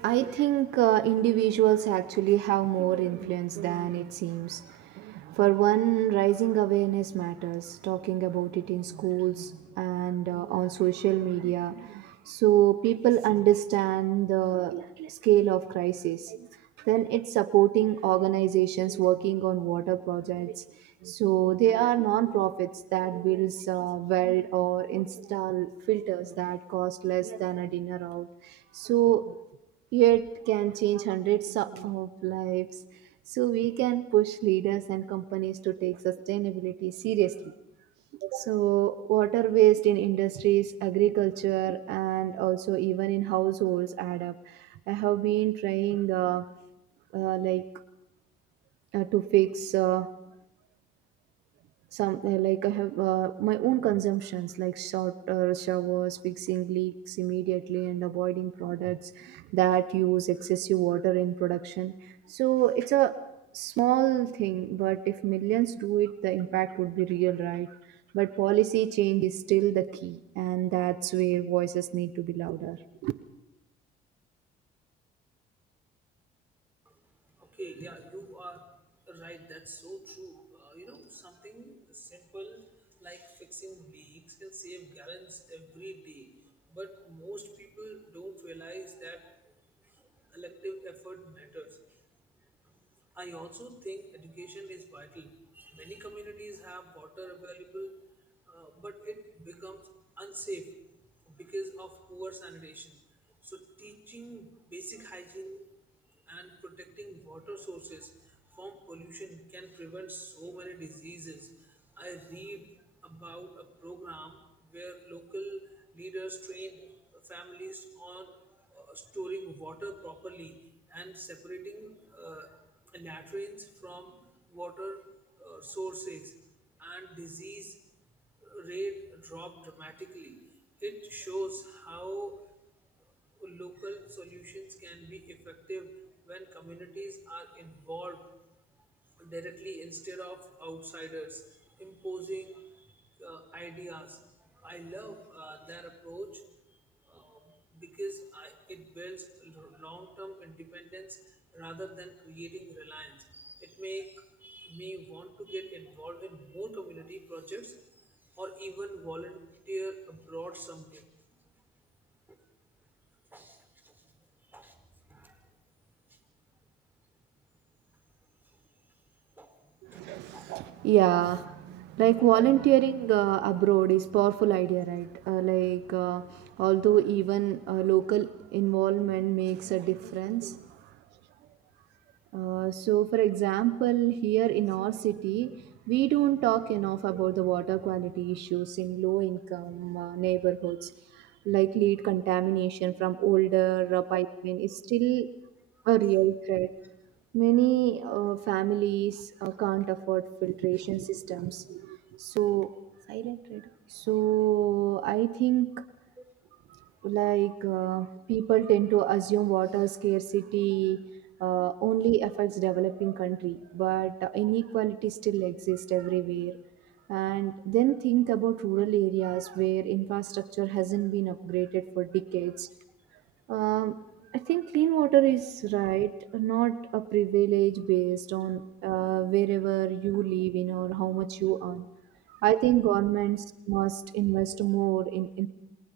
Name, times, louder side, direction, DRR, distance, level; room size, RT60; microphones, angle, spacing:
voice 1, 0.0-16.4 16.8-20.6 21.0-29.4 29.9-32.7 33.3-37.5 38.2-46.4 47.1-47.6 48.9-50.1 51.9-63.1 63.5-67.7 68.1-72.8 73.0-73.1 169.8-180.7 182.3-185.5 185.9-195.3 195.9-196.7 197.3-202.7 203.1-205.7 207.0-211.0 211.4-216.6 217.1-222.7 223.5-223.9 224.3-231.9 232.4-235.5, right 15 dB, 85° right, 14 dB, 1.0 m, -26 dB
voice 2, 77.4-78.6 79.1-82.6 83.0-86.3 86.7-89.3 89.8-92.0 92.6-92.7 93.1-97.9 98.5-99.9 100.2-100.7 101.3-103.0 103.4-105.7 106.3-125.0 125.4-126.3 126.8-127.7 128.4-132.5 133.3-135.9 136.2-138.2 139.2-146.4 146.7-146.8 147.0-161.0 162.3-162.4 163.3-164.2 164.5-164.8 165.1-165.5 166.1-166.2 168.4-168.6 168.9-169.0 169.4-169.5 169.9-170.5 172.2-172.3 195.8-195.9 204.0-204.1 206.2-206.3 232.1-232.2, right 2 dB, 10° right, 6 dB, 5.0 m, -44 dB
29.0 x 27.0 x 5.4 m, 0.88 s
cardioid pair, 110°, 17 cm